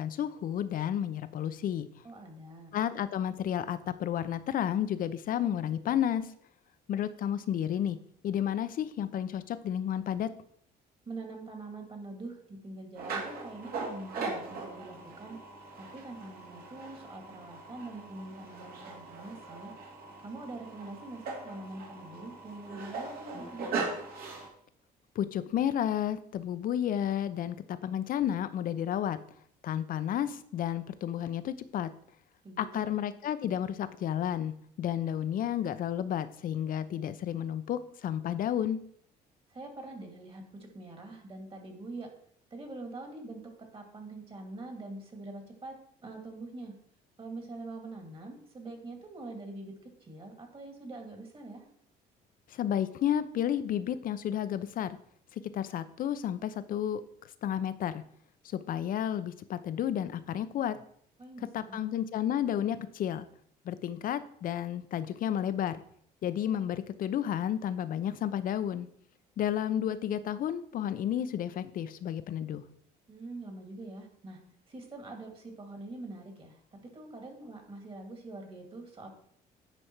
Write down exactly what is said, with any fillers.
suhu dan menyerap polusi. Oh ada. Plat atau material atap berwarna terang juga bisa mengurangi panas. Menurut kamu sendiri nih, ide mana sih yang paling cocok di lingkungan padat? Menanam tanaman peneduh di pinggir jalan itu kayaknya paling mudah ya untuk dilakukan. Tapi tantangannya itu soal perawatan dan pemilihan jenis sih. Kamu ada rekomendasi nggak sih tanaman peneduh yang lebih baik? Pucuk merah, tebu buya, dan ketapang kencana mudah dirawat, tahan panas, dan pertumbuhannya tuh cepat. Akar mereka tidak merusak jalan, dan daunnya nggak terlalu lebat sehingga tidak sering menumpuk sampah daun. Saya pernah deh lihat pucuk merah dan tabe buya, tapi belum tahu nih bentuk ketapang kencana dan seberapa cepat eh, tumbuhnya. Kalau misalnya mau menanam, sebaiknya itu mulai dari bibit kecil atau yang sudah agak besar ya? Sebaiknya pilih bibit yang sudah agak besar, sekitar satu sampai satu setengah meter, supaya lebih cepat teduh dan akarnya kuat. Oh yang besar. Ketapang kencana daunnya kecil, bertingkat, dan tajuknya melebar, jadi memberi keteduhan tanpa banyak sampah daun. Dalam dua tiga tahun, pohon ini sudah efektif sebagai peneduh. Hmm, lama juga ya. Nah, sistem adopsi pohon ini menarik ya. Tapi tuh kadang ma- masih ragu sih warga itu soal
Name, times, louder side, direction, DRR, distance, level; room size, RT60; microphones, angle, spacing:
voice 1, 0.0-1.9 2.7-6.3 6.9-8.0 8.2-10.3 25.1-29.2 29.6-31.9 32.6-38.8 52.5-55.0 55.5-57.0 57.4-58.0 58.7-60.8 61.5-63.3 63.6-65.8 66.2-68.9 69.4-72.6, left 10 dB, 55° left, 13 dB, 0.7 m, -31 dB
voice 2, 2.0-2.7 11.1-15.4 15.8-19.7 20.2-23.9 32.4-33.0 39.5-42.1 42.5-45.7 46.0-46.7 47.2-49.7 50.0-51.7 61.2-61.9 73.1-74.4 74.7-79.1, right 2 dB, 30° right, 3 dB, 2.3 m, -44 dB
sound 1, 13.0-24.5, right 3 dB, 65° right, 2.6 m, -40 dB
9.9 x 5.3 x 4.6 m, 0.67 s
cardioid pair, 110°, 17 cm